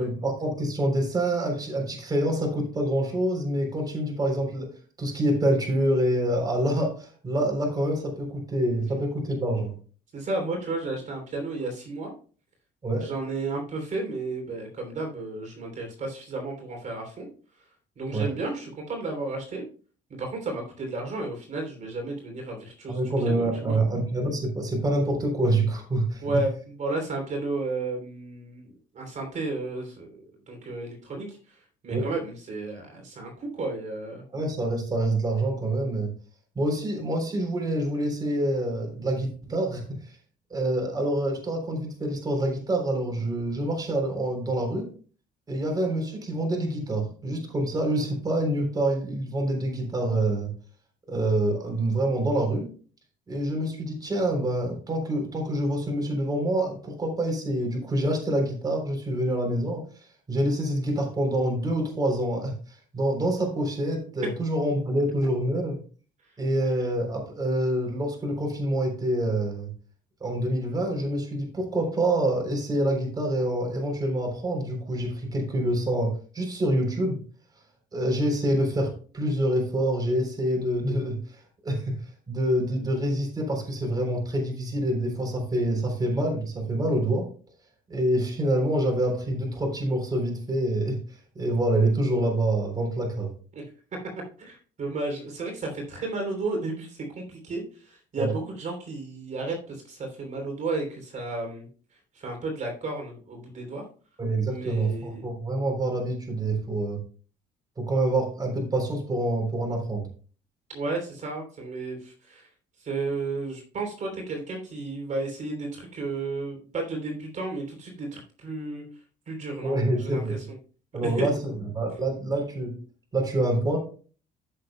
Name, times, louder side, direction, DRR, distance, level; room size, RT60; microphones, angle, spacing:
voice 1, 0.0-9.7 12.8-13.1 18.1-18.3 22.9-26.3 31.9-32.1 34.3-36.1 36.5-40.2 40.5-44.9 45.5-50.5 51.1-52.7 53.3-65.8 66.4-69.7 70.2-77.2 77.9-82.0 82.3-87.3 87.9-91.0 91.3-93.3 98.2-98.3 104.2-107.0 107.8-110.1 119.6-120.3 120.9-122.8 123.1-123.8, right 1 dB, 25° right, 1 dB, 3.5 m, -26 dB
voice 2, 10.1-12.1 13.0-17.3 18.0-19.7 20.1-23.8 26.2-34.2 93.5-93.6 93.9-94.0 94.4-101.7 102.1-103.8 104.5-105.3 110.7-112.5 112.8-118.8 119.3-120.6 121.0-121.3, right 3 dB, 45° right, 2 dB, 3.2 m, -33 dB
14.5 x 6.6 x 2.2 m, 0.39 s
cardioid pair, 110°, 17 cm